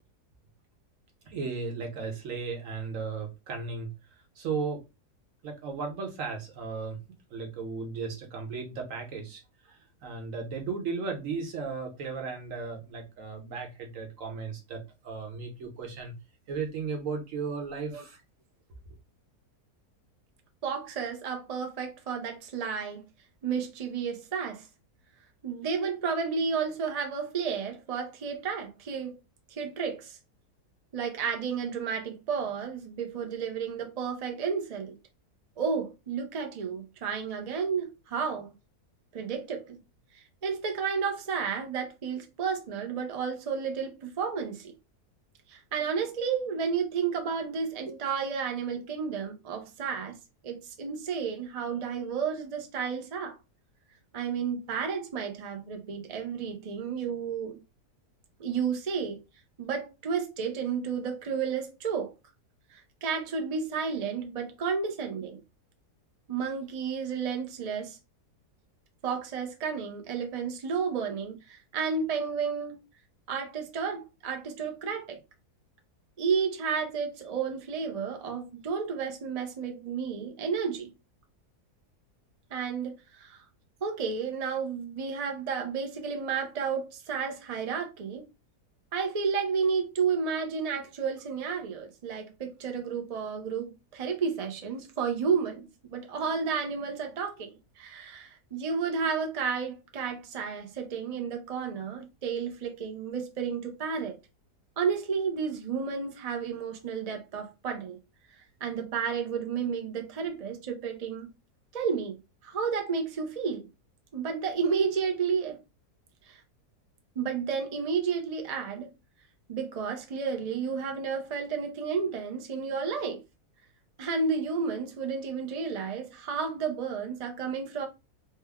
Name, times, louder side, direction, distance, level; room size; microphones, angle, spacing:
voice 1, 1.3-3.9 4.4-4.8 5.4-7.0 7.3-16.1 16.5-18.2, right 5 dB, 60° right, 1.2 m, -35 dB
voice 2, 20.6-23.0 23.4-24.7 25.4-29.1 29.5-30.2 30.9-35.0 35.6-38.5 39.1-39.8 40.4-44.7 45.5-50.2 50.4-53.4 54.1-57.6 58.4-59.2 59.6-62.1 62.7-65.4 66.3-68.0 69.0-72.8 73.3-75.2 76.2-80.9 82.5-83.4 83.8-88.3 88.9-104.2 104.8-108.0 108.3-111.3 111.7-112.2 112.4-113.7 114.1-115.6 116.3-116.4 117.2-118.9 119.5-123.2 124.0-127.9, right 6 dB, 80° right, 0.3 m, -32 dB
3.3 x 2.2 x 3.5 m
omnidirectional pair, 1.7 m